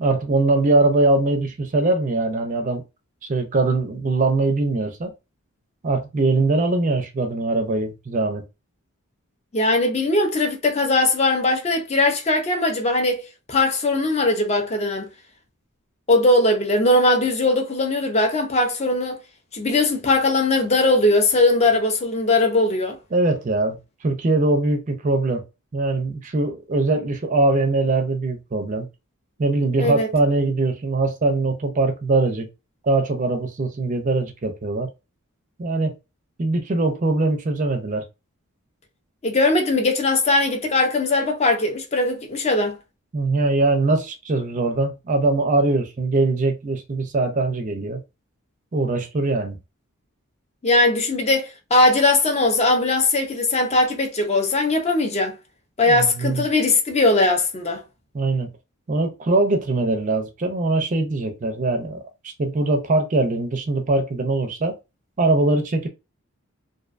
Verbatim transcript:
Artık ondan bir arabayı almayı düşünseler mi yani? Hani adam şey kadın kullanmayı bilmiyorsa artık bir elinden alın yani şu kadının arabayı bir zahmet. Yani bilmiyorum, trafikte kazası var mı? Başka da hep girer çıkarken mi acaba? Hani park sorunu mu var acaba kadının? O da olabilir. Normal düz yolda kullanıyordur belki ama park sorunu. Çünkü biliyorsun park alanları dar oluyor. Sağında araba, solunda araba oluyor. Evet ya. Türkiye'de o büyük bir problem. Yani şu özellikle şu A V M'lerde büyük problem. Ne bileyim bir Evet. hastaneye gidiyorsun. Hastanenin otoparkı daracık. Daha çok araba sığsın diye daracık yapıyorlar. Yani bir, bir türlü o problemi çözemediler. E görmedin mi? Geçen hastaneye gittik. Arkamıza araba park etmiş. Bırakıp gitmiş adam. Ya, yani nasıl çıkacağız biz oradan? Adamı arıyorsun. Gelecek işte bir saat önce geliyor. Uğraş dur yani. Yani düşün, bir de acil hastan olsa, ambulans sevk edilse, sen takip edecek olsan yapamayacaksın. Bayağı Hı. sıkıntılı ve riskli bir olay aslında. Aynen. Ona kural getirmeleri lazım canım. Ona şey diyecekler. Yani işte burada park yerlerinin dışında park eden olursa arabaları çekip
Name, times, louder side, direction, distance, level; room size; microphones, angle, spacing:
voice 1, 0.0-2.8 3.3-5.1 5.8-8.4 23.1-23.8 24.0-25.4 25.7-28.9 29.4-32.5 32.8-34.9 35.6-35.9 36.4-38.0 43.1-48.0 48.7-49.6 55.8-56.5 58.1-58.5 58.9-64.8 65.2-65.9, right 2 dB, 35° right, 0.4 m, -22 dB
voice 2, 9.5-15.1 16.1-19.2 19.5-23.0 29.8-30.1 39.2-42.7 50.6-55.4 55.8-57.8, left 2 dB, 30° left, 0.5 m, -20 dB
2.5 x 2.2 x 2.4 m
head